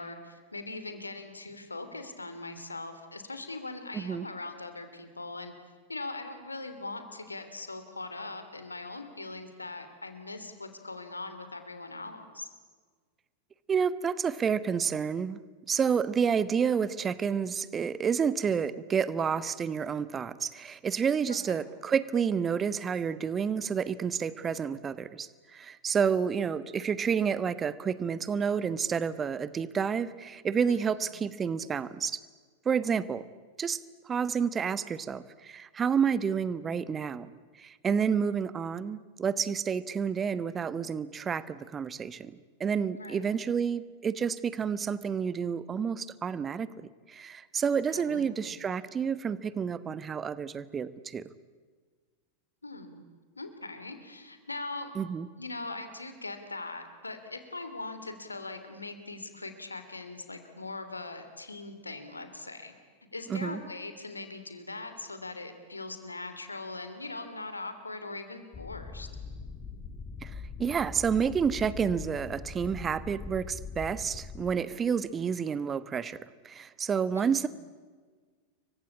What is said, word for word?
or maybe even getting too focused on myself, especially when I am Mhm. around other people. And, you know, I don't really want to get so caught up in my own feelings that I miss what's going on with everyone else. You know, that's a fair concern. So, the idea with check ins isn't to get lost in your own thoughts. It's really just to Right. quickly notice how you're doing so that you can stay present with others. So, you know, if you're treating it like a quick mental note instead of a, a deep dive, it really helps keep things balanced. For example, just pausing to ask yourself, how am I doing right now? And then moving on lets you stay tuned in without losing track of the conversation. And then Right. eventually, it just becomes something you do almost automatically. So it doesn't really Mm. distract you from picking up on how others are feeling too. Hmm. Okay. Now, Mhm. you know, I do get that, but if I wanted to like make these quick check-ins like more of a team thing, let's say, is there a Mhm. way to maybe do that so that it feels natural and, you know, not awkward or even forced? Yeah, so making check ins a, a team habit works best when it feels easy and low pressure. So, one Mm.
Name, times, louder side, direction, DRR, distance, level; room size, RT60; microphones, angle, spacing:
voice 1, 0.0-5.5 5.9-12.5 21.3-21.6 30.7-31.1 43.0-43.2 47.9-48.4 52.6-53.0 53.3-54.9 55.4-62.7 63.1-69.1 77.1-77.5, left 2 dB, 80° left, 8 dB, 3.2 m, -41 dB
voice 2, 3.9-4.3 13.7-15.4 15.7-32.2 32.6-33.2 33.6-33.8 34.1-37.3 37.6-51.3 54.9-55.3 63.3-63.6 70.2-76.2 76.4-77.5, right 6 dB, 20° right, 16 dB, 1.1 m, -29 dB
sound 1, 68.5-74.5, left 5 dB, 20° left, 2.6 m, -42 dB
29.0 x 24.0 x 8.6 m, 1.5 s
figure-of-eight pair, 90°, 0 cm